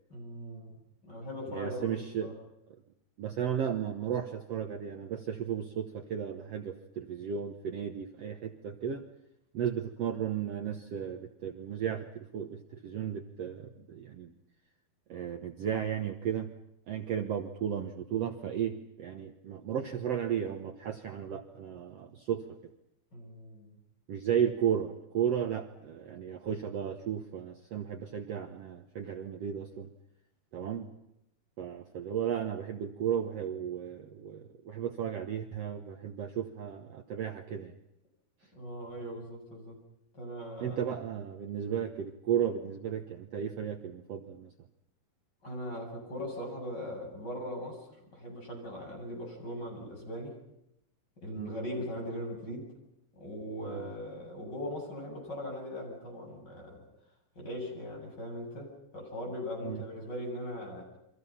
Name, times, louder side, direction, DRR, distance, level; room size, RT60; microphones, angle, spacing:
voice 1, 0.1-0.7 1.0-1.9 2.2-2.3 23.1-23.7 30.6-30.9 38.5-39.8 40.1-40.9 45.4-47.9 48.1-50.4 51.2-52.7 53.1-56.8 57.4-60.9, equal, 25° left, 0 dB, 8.0 m, -40 dB
voice 2, 1.5-2.3 3.2-9.0 9.5-14.3 15.1-16.5 16.9-22.6 24.1-29.9 30.5-30.9 31.6-37.8 40.6-44.5 51.3-51.5 53.6-53.9 59.6-59.8, right 9 dB, 75° right, 6 dB, 1.4 m, -34 dB
29.5 x 24.5 x 5.8 m, 0.81 s
omnidirectional pair, 4.6 m